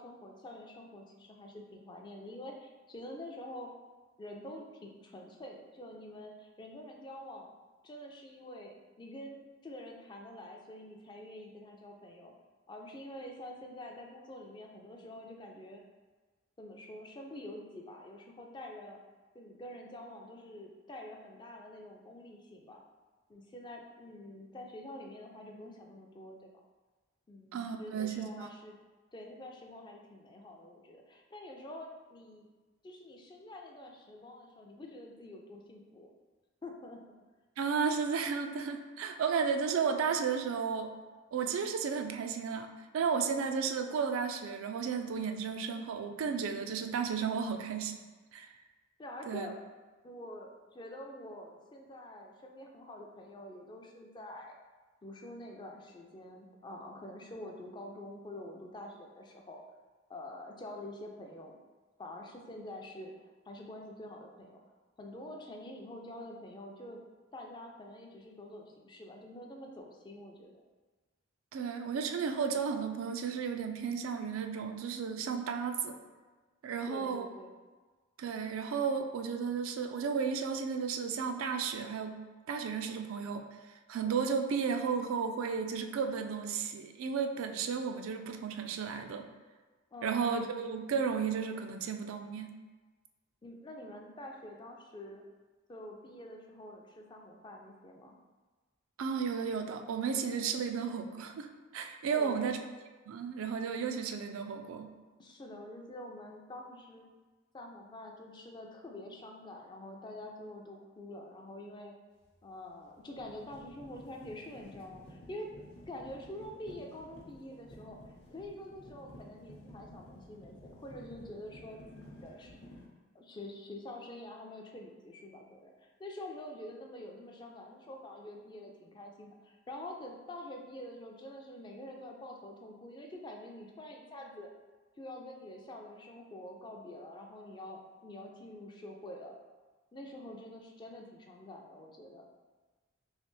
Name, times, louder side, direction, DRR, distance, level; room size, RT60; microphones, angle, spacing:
voice 1, 0.0-3.7 4.2-7.5 7.8-12.3 12.7-15.8 16.6-19.0 19.3-22.8 23.3-26.5 27.3-28.8 29.1-32.5 32.8-36.1 36.6-37.0 49.0-49.5 50.0-54.6 55.0-59.6 60.1-61.6 62.0-64.6 65.0-67.0 67.3-70.6 76.9-77.5 89.9-90.2 93.4-95.2 95.7-98.1 102.1-102.5 105.2-107.1 107.5-111.9 112.4-115.5 115.9-118.0 118.3-122.6 123.1-134.5 135.0-139.4 139.9-142.2, left 1 dB, 20° left, 1 dB, 0.3 m, -47 dB
voice 2, 27.5-28.5 37.6-40.9 41.3-47.9 48.3-48.5 49.3-49.5 71.5-76.0 76.6-77.3 78.2-83.4 83.9-89.3 90.0-92.6 99.0-101.5 101.7-102.6 103.1-104.9, right 6 dB, 85° right, 6 dB, 0.3 m, -33 dB
sound 1, 112.2-112.4 112.9-122.9, equal, 55° left, 0.7 m, -53 dB
3.2 x 2.9 x 3.1 m, 1.3 s
head